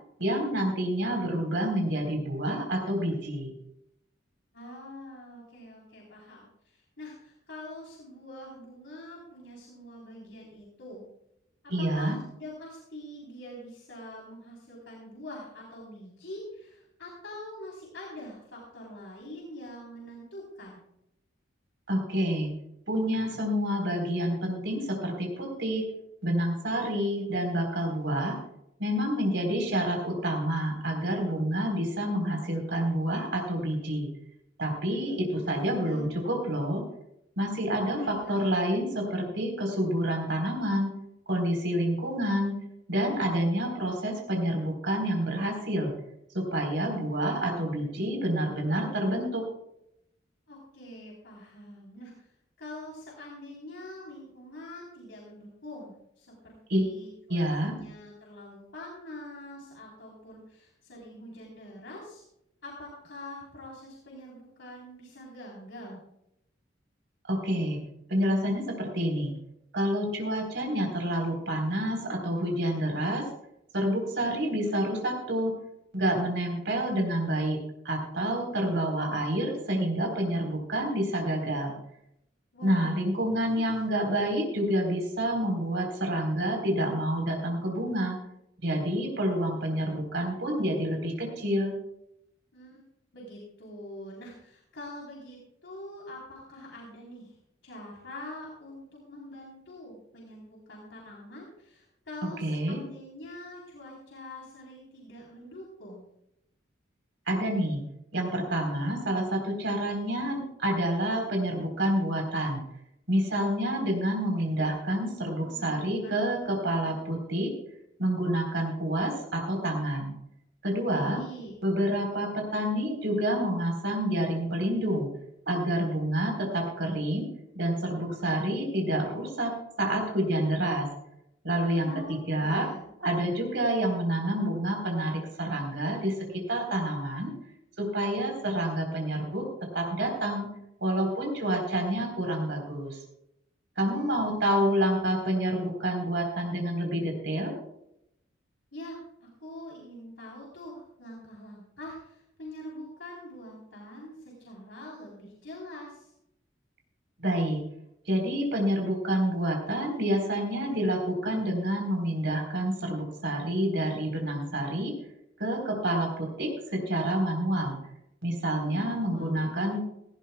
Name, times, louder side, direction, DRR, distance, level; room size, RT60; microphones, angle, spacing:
voice 1, 0.2-3.6 11.7-12.2 21.9-22.5 22.9-25.8 26.2-28.4 28.8-34.1 34.6-36.8 37.4-38.0 38.3-40.9 41.3-42.6 42.9-45.9 46.3-49.4 56.7-57.0 57.3-57.8 67.3-67.8 68.1-69.3 69.7-73.2 73.7-75.6 75.9-81.8 82.6-88.2 88.6-91.7 102.4-102.8 107.3-107.8 108.1-112.6 113.1-117.5 118.0-120.1 120.6-121.2 121.6-125.1 125.5-127.3 127.5-129.5 129.8-130.9 131.4-132.7 133.0-136.1 136.5-137.3 137.8-139.4 139.7-140.5 140.8-143.0 143.8-147.5 157.2-157.6 158.1-164.9 165.4-167.8 168.2-169.8, right 1 dB, 65° right, 1 dB, 4.0 m, -28 dB
voice 2, 4.5-11.0 11.6-20.9 34.9-36.1 37.8-38.5 50.5-52.3 52.6-62.2 62.6-66.0 74.1-74.9 82.5-82.9 83.3-83.9 92.5-92.8 93.1-97.3 97.6-106.1 114.5-114.6 115.4-117.0 120.9-121.5 131.7-133.0 143.9-145.0 148.7-156.1 168.6-169.5, left 1 dB, 75° left, -3 dB, 3.8 m, -44 dB
18.0 x 16.0 x 2.3 m, 0.78 s
head